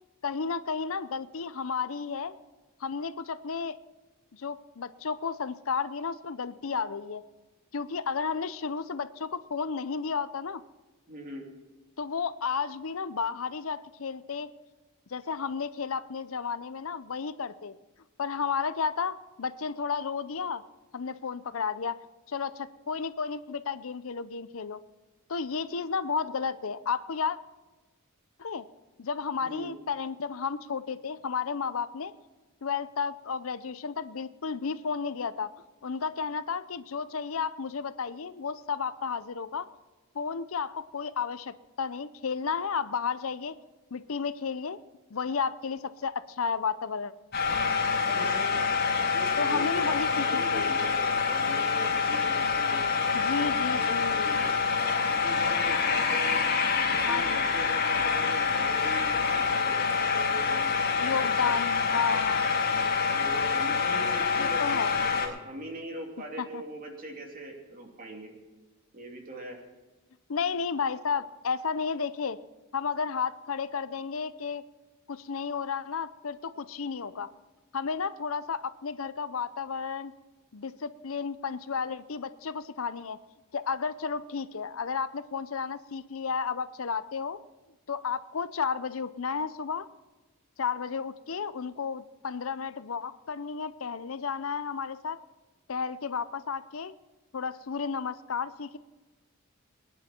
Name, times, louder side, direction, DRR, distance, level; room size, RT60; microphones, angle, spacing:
voice 1, 0.2-2.3 2.8-3.8 4.3-7.2 7.7-10.6 12.0-14.5 15.1-17.8 18.2-20.6 20.9-22.0 22.3-24.8 25.3-27.4 28.4-28.6 29.0-32.1 32.6-35.5 35.8-39.7 40.1-43.6 43.9-44.8 45.1-47.1 49.4-50.8 53.1-54.3 57.1-57.4 61.0-62.4 64.4-65.0 66.4-66.6 70.3-72.4 72.7-74.6 75.1-77.3 77.7-80.1 80.5-83.2 83.5-87.4 87.9-89.9 90.6-95.2 95.7-96.9 97.3-98.8, left 5 dB, 75° left, 14 dB, 0.6 m, -32 dB
voice 2, 11.1-11.5 29.4-29.7 48.0-48.5 49.0-56.5 56.9-61.6 62.7-68.3 68.9-69.6, right 1 dB, 40° right, 1 dB, 3.0 m, -41 dB
sound 1, 47.3-65.3, left 5 dB, 50° left, 5.2 m, -26 dB
22.0 x 10.5 x 4.4 m, 1.2 s
head